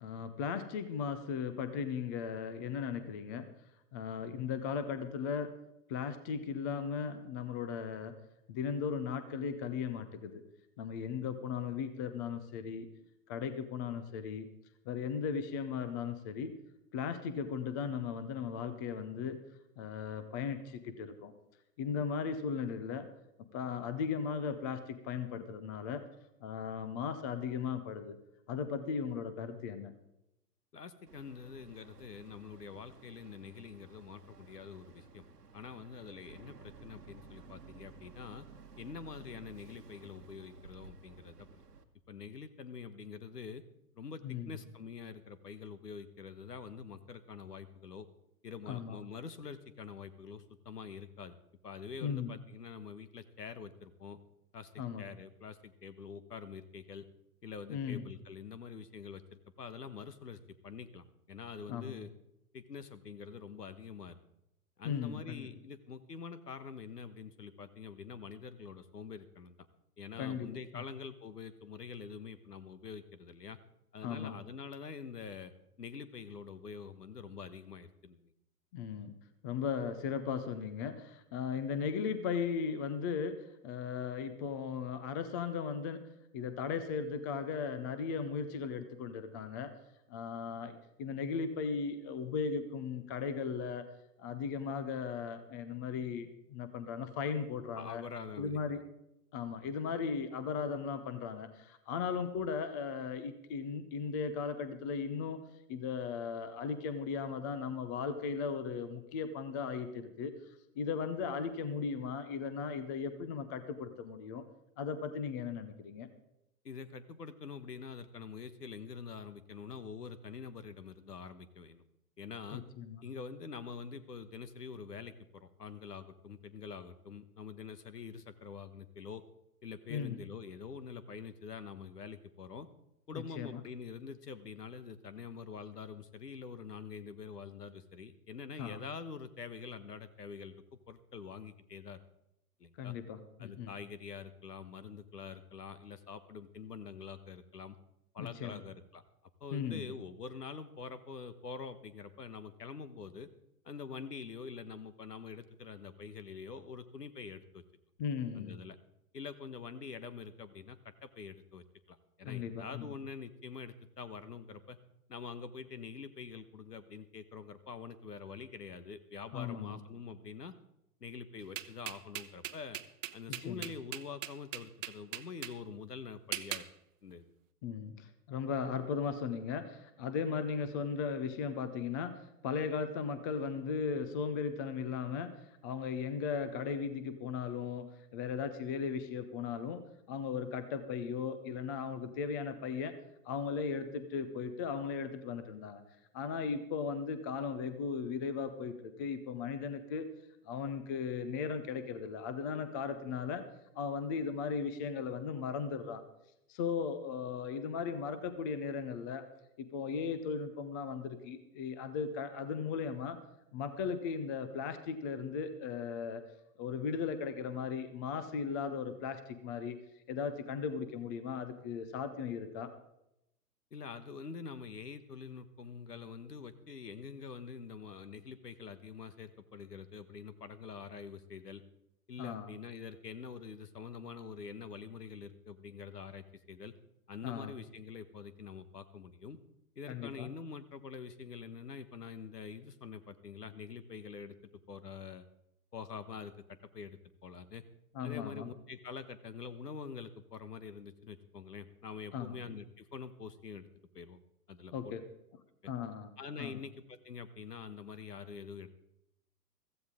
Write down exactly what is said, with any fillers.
ஆ plastic மாசு பற்றி நீங்க என்ன நெனைக்கிறீங்க? அ இந்த காலகட்டத்தில பிளாஸ்டிக் இல்லாம நம்மளோட தினந்தோறும் நாட்களே கழிய மாட்டேங்குது. நம்ம எங்க போனாலும், வீட்ல இருந்தாலும் சரி, கடைக்கு போனாலும் சரி, வேற எந்த விஷயமா இருந்தாலும் சரி, பிளாஸ்டிக்க கொண்டு தான் நம்ம வந்து நம்ம வாழ்க்கைய வந்து அ பயணிச்சுக்கிட்டு இருக்கோம். இந்த மாரி சூழ்நிலையில அப்ப அதிகமாக பிளாஸ்டிக் பயன்படுத்துறதுனால, அ மாசு அதிகமா படுது. அத பத்தி உங்களோட கருத்து என்ன? பிளாஸ்டிக் அந்ததுங்கிறது நம்மளுடைய வாழ்க்கையில இந்த நெகிழிங்கிறது மாற்ற முடியாத ஒரு விஷயம். ஆனா வந்து அதில என்ன பிரச்சனை அப்படின்னு சொல்லி பார்த்தீங்க அப்படின்னா, என்ன மாதிரியான நெகிழி பைகள உபயோகிக்கிறோம் அப்படிங்கிறது தான் பிரச்சனை. இப்ப நெகிழித்தன்மை அப்படிங்கிறது ரொம்ப திக்னெஸ் ம். கம்மியா இருக்கிற பைகள் உபயோகிக்கிறது தான் வந்து மக்கறக்கான வாய்ப்புகளோ, திரும்ப ஆமா. ம மறுசுழற்சிக்கான வாய்ப்புகளோ சுத்தமா இருக்காது. இப்ப அதுவே வந்து ம். பார்த்தீங்கன்னா, நம்ம வீட்ல சேர் வச்சிருப்போம். பிளாஸ்டிக் ஆமா. சேரு, பிளாஸ்டிக் டேபிள், உட்காரும் இருக்கைகள் இல்ல வந்து ம். டேபிள்கள் இந்த மாரி விஷயங்கள் வச்சிருக்கப்ப, அதெல்லாம் மறுசுழற்சி பண்ணிக்கலாம். ஏன்னா, அது வந்து ஆமா. திக்னஸ் அப்படிங்கிறது ரொம்ப அதிகமா இருக்கு. அந்த ம். மாரி கண்டிப்பா. இதுக்கு முக்கியமான காரணம் என்ன அப்படின்னு சொல்லி பார்த்தீங்க அப்படின்னா, மனிதர்களோட சோம்பேறித்தனம் தான். ஏன்னா, கண்டிப்பா. முந்தைய ம். காலங்கள் உபயோகிச்ச முறைகள் எதுவுமே இப்ப நம்ம உபயோகிக்கிறது இல்லையா? அதனால ஆமா. அதனால தான் இந்த நெகிழி பைகளோட உபயோகம் வந்து ரொம்ப அதிகமாயிருச்சுன்னு நெனைக்கிறேன். ம். ரொம்ப சிறப்பா சொன்னீங்க. அ இந்த நெகிழி பை வந்து அ இப்போ அரசாங்கம் வந்து இத தடை செய்றதுக்காக நெறைய முயற்சிகள் எடுத்துக்கொண்டு இருக்காங்க. ஆ இந்த நெகிழி பை உபயோகிக்கும் கடைகள்ல அதிகமாக இந்த மாரி என்ன பண்றாங்க, ஃபைன் அ போடுறாங்க. அபராதம் இது மாரி விதிக்கிறாங்க. ஆமா. இது மாரி அபராதம்லாம் பண்றாங்க. ஆனாலும் கூட அ இக் இன் இன்றைய காலகட்டத்தில இன்னும் இத அழிக்க முடியாம தான் நம்ம வாழ்க்கையில ஒரு முக்கிய பங்கா ஆயிட்டு இருக்கு. இத வந்து அழிக்க முடியுமா? இல்லன்னா இத எப்படி நம்ம கட்டுப்படுத்த முடியும்? அத பத்தி நீங்க என்ன நெனைக்கிறீங்க? இத கட்டுப்படுத்தணும் அப்படின்னா, அதற்கான முயற்சிகள் எங்கிருந்து ஆரம்பிக்கணும்னா, ஒவ்வொரு தனிநபரிடமிருந்து ஆரம்பிக்க வேணும். ஏன்னா, நிச்சயமா. இங்க வந்து நம்ம வந்து இப்போ தினசரி ஒரு வேலைக்கு போறோம். ஆண்களாகட்டும், பெண்களாகட்டும், நம்ம தினசரி இருசக்கர வாகனத்திலோ, இல்ல ம். பேருந்திலோ ஏதோ ஒண்ணுல பயணிச்சு தான் நம்ம வேலைக்கு போறோம். குடும்பம் நிச்சயமா. அப்படின்னு இருந்துச்சு அப்படின்னாலே, இது தனிநபர் வாழ்ந்தாலும் சரி, இல்ல ஒரு நான்கு, ஐந்து பேர் வாழ்ந்தாலும் சரி, என்னன்னா ஆ. ஏதாவது ஒரு தேவைகள், அன்றாட தேவைகள் இருக்கும். பொருட்கள் வாங்கிக்கிட்டே தான் இருக்கும். இல்லைங்களா? கண்டிப்பா. அது ம், ம். காய்கறியா இருக்கலாம், மருந்துகளா இருக்கலாம், இல்ல சாப்பிடும் தின்பண்டங்களாக இருக்கலாம், பழங்களாக நிச்சயமா. இருக்கலாம். அப்போ வந்து ம். ஒவ்வொரு நாளும் போறப்போ போறோம் அப்படிங்கிறப்ப நம்ம கிளம்பும்போது, அந்த வண்டியிலயோ, இல்ல நம்ம இப்ப நாம எடுத்துக்கிற அந்த பைகளிலேயோ ஒரு துணி பை எடுத்து வச்சுக்கலாம், ம், அந்த ம். இதுல. இல்ல கொஞ்சம் வண்டி இடம் இருக்கு அப்படின்னா, கட்டப்பை எடுத்து வச்சுக்கலாம். ஏன்னா கண்டிப்பா. ஏதாவது ம். ஒண்ணு நிச்சயமா எடுத்துட்டு தான் வரணுங்கிறப்ப, நம்ம அங்க போயிட்டு நெகிழி பைகள் குடுங்க அப்படின்னு கேட்கிறோங்கிறப்ப, அவனுக்கு வேற வழி கிடையாது. வியாபாரம் ஆமாமா. ஆகணும் அப்படின்னா, நெகிழி பை வச்சு தான் ஆகணுங்கிறப்ப அந்த நிச்சயமா. சூழ்நிலைய உருவாக்காம தவிர்த்துக்கிறது மூலமா இது ஒரு முதல் ந படியா இருக்கும். இந்த இது. ம். ரொம்ப அற்புதமா சொன்னீங்க. அதே மாரி நீங்க சொன்ன விஷயம் பார்த்தீங்கன்னா, பழைய காலத்துல மக்கள் வந்து சோம்பேறித்தனம் இல்லாம, அவங்க எங்க கடை வீதிக்கு போனாலும், வேற ஏதாச்சும் வேலை விஷயம் போனாலும், அவங்க ஒரு கட்டப்பையோ, இல்லன்னா அவங்களுக்கு தேவையான பைய அவங்களே எடுத்துட்டு போயிட்டு, அவங்களே எடுத்துட்டு வந்துட்டு இருந்தாங்க. ஆனா, இப்போ வந்து காலம் வெகு விரைவா போயிட்டுருக்கு. இப்போ மனிதனுக்கு அவனுக்கு நேரம் கிடைக்கிறதில்ல. அதனால காரணத்தினால, அவன் வந்து இது மாரி விஷயங்கள வந்து மறந்துடுறான். ஸோ, அ இது மாரி மறக்கக்கூடிய நேரங்கள்ல, இப்போ ஏஐ தொழில்நுட்பம்லாம் வந்திருக்கு. இ அது க அதன் மூலியமா மக்களுக்கு இந்த பிளாஸ்டிக்ல இருந்து அ ஒரு விடுதலை கிடைக்கிற மாரி, மாசு இல்லாத ஒரு பிளாஸ்டிக் மாரி ஏதாச்சும் கண்டுபிடிக்க முடியுமா? அதுக்கு சாத்தியம் இருக்கா? இல்ல அது வந்து நாம ஏஐ தொழில்நுட்பங்கள வந்து வச்சு எங்கெங்க வந்து இந்த ம நெகிழி பைகள் அதிகமா சேர்க்கப்படுகிறது அப்படின்னு படங்கள ஆராய்வு செய்தல், இல்ல ஆ. அப்படின்னா இதற்கு என்ன ஒரு இது சம்மந்தமான ஒரு என்ன வழிமுறைகள் இருக்கு அப்படிங்கிறத ஆராய்ச்சி செய்தல், அந்த ஆ. மாரி விஷயங்கள இப்போதைக்கு நம்ம பார்க்க முடியும். இதற்கான கண்டிப்பா. இன்னும் மற்ற பல விஷயங்கள் என்னன்னா, இப்ப நான் இந்த இது சொன்னேன் பார்த்தீங்களா? நெகிழி பைகள எடுத்துட்டு போற போகாம அதுக்கு கட்டப்பை எடுத்துட்டு போலான்னு. அதே ஆமா, மாரி ஆமா. முந்தைய காலகட்டங்கள்ல உணவகங்களுக்கு போற மாரி இருந்துச்சுன்னு வச்சுக்கோங்களேன், நாம ஆ. எப்பவுமே அந்த டிஃபனும், போசியும் எடுத்துட்டு போயிருவோம். அதுல ஓகே. போட்டு போறதுக்கு. ஆ, ஆனா ஆ, ஆ. இன்னைக்கு பார்த்தீங்க அப்படின்னா, அந்த மாரி யாரும் எதுவும் எடுத்து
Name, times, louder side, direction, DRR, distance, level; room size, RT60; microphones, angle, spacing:
voice 1, 0.0-3.5 3.9-5.5 5.9-8.1 8.5-10.4 10.8-12.9 13.3-14.5 14.9-16.5 16.9-19.4 19.8-21.3 21.8-23.1 23.5-26.0 26.4-28.2 28.5-29.9 44.2-44.6 48.7-49.0 52.0-52.3 54.8-55.0 57.7-58.1 61.7-62.0 64.8-65.5 70.2-70.5 70.7-70.8 74.0-74.3 78.7-79.1 79.4-83.4 83.6-86.0 86.3-89.7 90.1-93.8 94.2-98.0 98.4-98.8 99.3-105.4 105.7-110.3 110.8-114.4 114.8-116.1 122.5-123.0 129.9-130.2 133.1-133.6 138.6-138.8 142.8-143.7 148.2-148.6 149.5-149.9 158.0-158.6 162.2-162.9 169.3-169.8 173.3-173.7 177.6-182.2 182.4-185.3 185.6-187.9 188.1-189.8 190.1-192.9 193.2-195.8 196.1-200.1 200.5-203.4 203.8-206.0 206.5-209.2 209.6-213.2 213.5-216.2 216.6-219.8 220.1-222.7 232.2-232.5 237.2-237.5 239.9-240.3 247.9-248.5 252.1-252.4 254.7-255.0 255.7-256.1 256.4-256.6, left 6 dB, 15° left, 11 dB, 0.4 m, -37 dB
voice 2, 30.7-35.2 35.5-38.4 38.8-41.6 42.1-43.6 43.9-48.1 48.4-51.4 51.6-54.2 54.5-57.1 57.4-62.1 62.5-64.2 64.8-69.6 70.0-73.6 73.9-75.5 75.8-78.3 97.7-98.6 99.6-99.7 116.6-121.8 122.2-122.6 123.0-129.2 129.6-132.7 133.1-142.0 142.6-142.9 143.4-147.8 148.1-149.0 149.4-153.3 153.6-157.6 158.3-158.8 159.1-164.8 165.1-170.5 171.0-172.8 173.1-176.7 177.0-177.2 223.7-231.6 232.1-236.8 237.1-239.4 239.8-244.3 244.7-245.3 245.7-246.3 246.7-247.6 248.0-253.7 253.9-254.2 254.5-254.9 256.2-258.7, left 6 dB, 85° left, 14 dB, 1.4 m, -46 dB
Boat Water vehicle, 31.1-41.8, right 5 dB, 90° right, 1.4 m, -55 dB
Sense dengeln, 171.6-175.6 176.3-176.7, right 12 dB, 55° right, 0.9 m, -39 dB
15.5 x 14.5 x 3.7 m, 0.85 s
hypercardioid pair, 120°, 46 cm